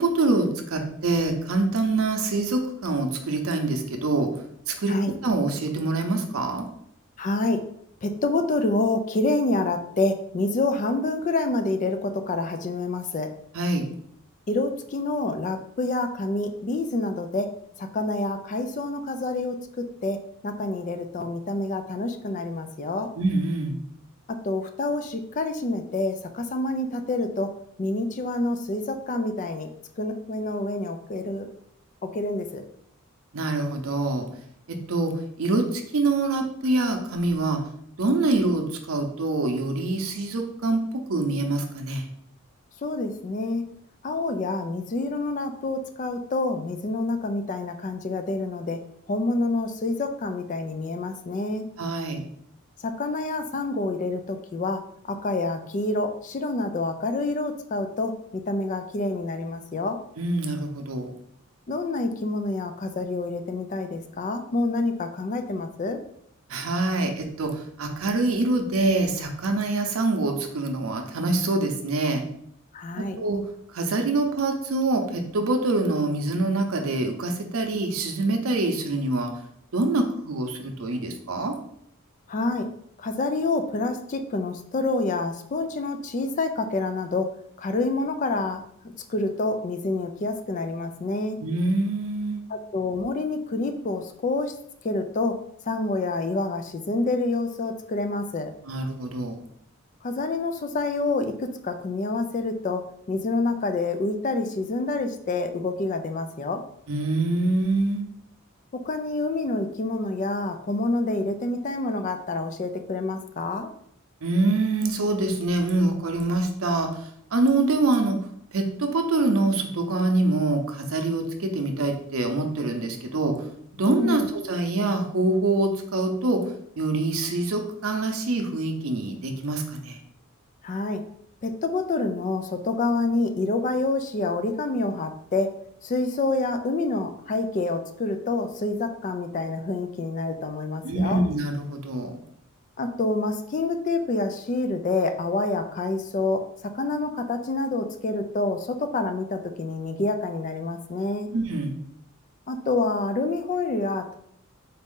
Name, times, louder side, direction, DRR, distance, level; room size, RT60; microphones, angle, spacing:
voice 1, 0.0-4.3 4.7-4.9 5.2-6.7 13.5-13.8 23.2-23.8 33.3-34.3 34.7-35.1 35.4-37.6 38.0-40.8 41.1-42.0 51.8-52.2 60.2-61.1 66.5-72.2 73.2-73.4 73.7-79.3 79.7-81.5 91.4-92.5 98.7-99.4 106.9-108.1 114.2-116.9 117.3-118.2 118.5-123.3 123.8-124.2 124.5-126.4 126.8-130.0 140.8-142.1 151.3-151.8, right 2 dB, 75° right, 5 dB, 0.6 m, -25 dB
voice 2, 7.2-7.6 8.0-13.3 14.5-17.5 17.8-19.6 20.0-20.2 20.4-23.1 24.3-27.5 27.8-29.7 30.0-31.5 32.0-32.6 42.8-43.6 44.0-48.8 49.1-51.6 52.8-54.8 55.1-60.0 61.7-66.0 72.7-73.2 82.3-82.7 83.0-87.3 87.6-88.6 89.1-91.4 92.5-94.5 94.8-95.3 95.7-98.5 100.0-102.8 103.1-106.6 108.9-113.7 123.9-124.3 130.6-131.0 131.4-135.5 135.8-141.2 142.8-146.4 146.7-151.3 152.5-154.2, left 2 dB, 35° left, 8 dB, 0.3 m, -27 dB
4.1 x 2.6 x 3.6 m, 0.69 s
head